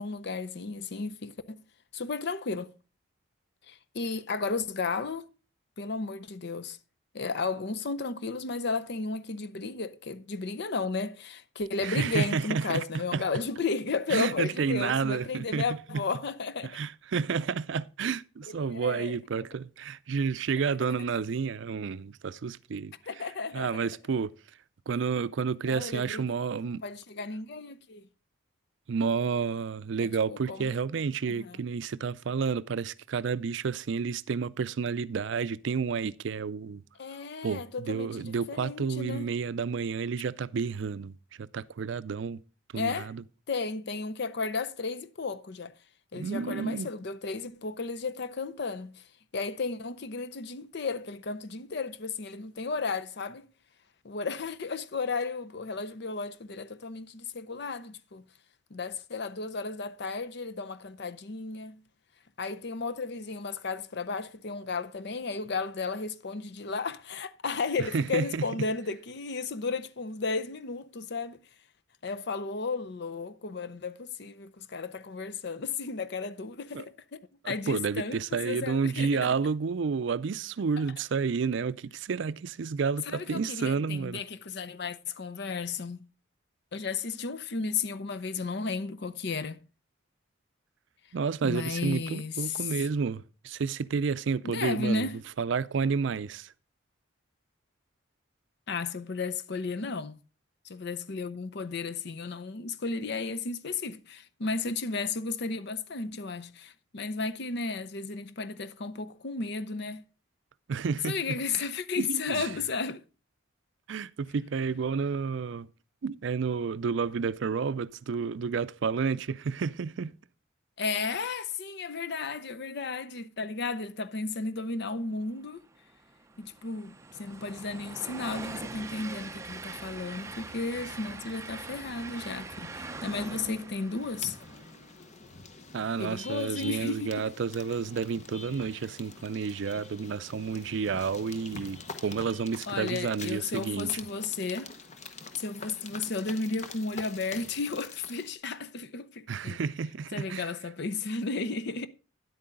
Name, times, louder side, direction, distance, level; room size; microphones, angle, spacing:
voice 1, 0.0-1.6 1.9-2.7 3.7-5.3 5.8-6.8 7.1-16.8 18.5-19.1 23.1-23.9 25.6-26.2 26.8-28.1 30.5-30.8 31.3-31.6 37.0-39.2 42.7-43.1 43.5-45.7 46.1-49.0 49.3-53.5 54.0-58.2 58.7-61.8 62.4-71.4 72.0-77.2 77.4-78.2 78.4-79.2 83.1-86.1 86.7-89.6 91.4-92.7 94.4-95.2 98.7-100.2 100.7-110.0 111.1-113.0 120.8-125.6 126.4-134.4 136.0-137.2 142.7-144.7 145.4-149.6 150.1-151.9, left 4 dB, 55° left, 0.6 m, -34 dB
voice 2, 11.8-13.2 14.1-15.7 15.9-16.0 16.6-23.3 23.5-24.3 24.9-26.8 28.9-36.8 37.4-42.4 42.7-43.2 46.1-46.9 67.8-68.7 76.7-76.9 77.4-84.2 91.1-95.1 95.4-96.5 110.7-111.6 112.0-112.5 113.9-115.7 116.0-120.1 135.7-144.0 149.3-150.5, right 5 dB, 65° right, 0.4 m, -30 dB
Train, 125.6-135.1, right 3 dB, 15° right, 0.5 m, -43 dB
sound 1, 133.9-148.3, left 4 dB, 35° left, 0.9 m, -46 dB
10.0 x 8.5 x 3.7 m
head